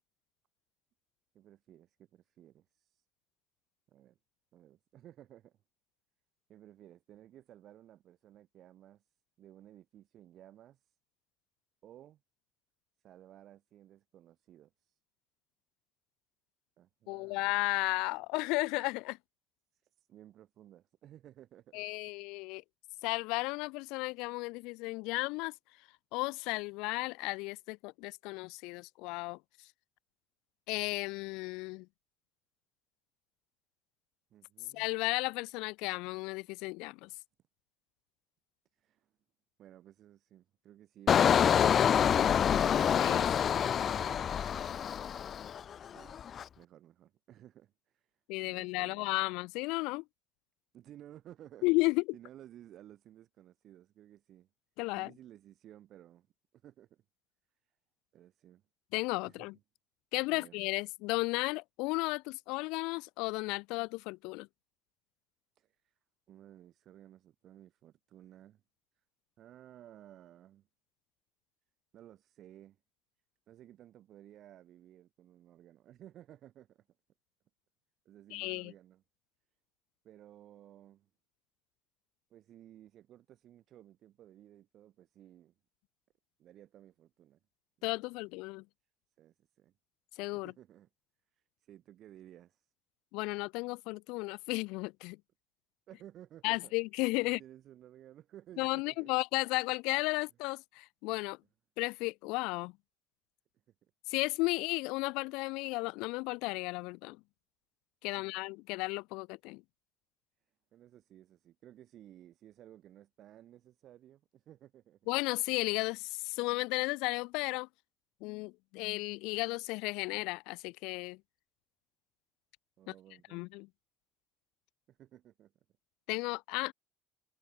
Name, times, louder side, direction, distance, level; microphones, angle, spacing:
voice 1, 1.3-3.0 3.9-4.2 4.5-5.6 6.5-9.0 9.4-11.0 11.8-12.2 13.0-15.0 16.8-17.6 19.7-21.9 34.3-34.9 38.7-39.1 39.6-42.8 43.3-44.8 45.9-46.2 46.6-48.1 48.4-49.1 50.7-51.7 52.1-54.5 54.9-56.3 56.6-57.0 57.6-57.7 58.1-58.6 59.2-59.5 60.3-60.6 65.6-66.0 66.3-68.6 69.4-70.7 71.9-72.8 73.5-76.8 78.1-79.0 80.0-81.1 82.3-85.5 86.4-87.4 87.8-88.2 89.2-89.7 90.3-90.9 91.3-92.7 95.9-96.7 97.2-99.1 108.1-108.2 110.7-115.0 122.8-123.4 124.9-125.5, right 12 dB, 60° right, 5.6 m, -56 dB
voice 2, 17.1-19.2 21.7-22.6 23.0-25.5 26.1-29.4 30.7-31.9 34.7-37.1 43.0-43.3 48.3-50.0 51.6-52.0 54.8-55.1 58.9-59.5 60.1-64.5 78.3-78.7 87.8-88.6 90.2-90.5 93.1-95.2 96.4-97.4 98.6-101.4 101.8-102.7 104.1-107.2 108.0-109.6 115.1-117.7 118.2-121.2 122.9-123.0 123.3-123.7 126.1-126.7, left 25 dB, 75° left, 0.8 m, -34 dB
Engine, 41.1-45.7 46.1-46.4, left 8 dB, 45° left, 0.5 m, -27 dB
supercardioid pair, 80°, 0 cm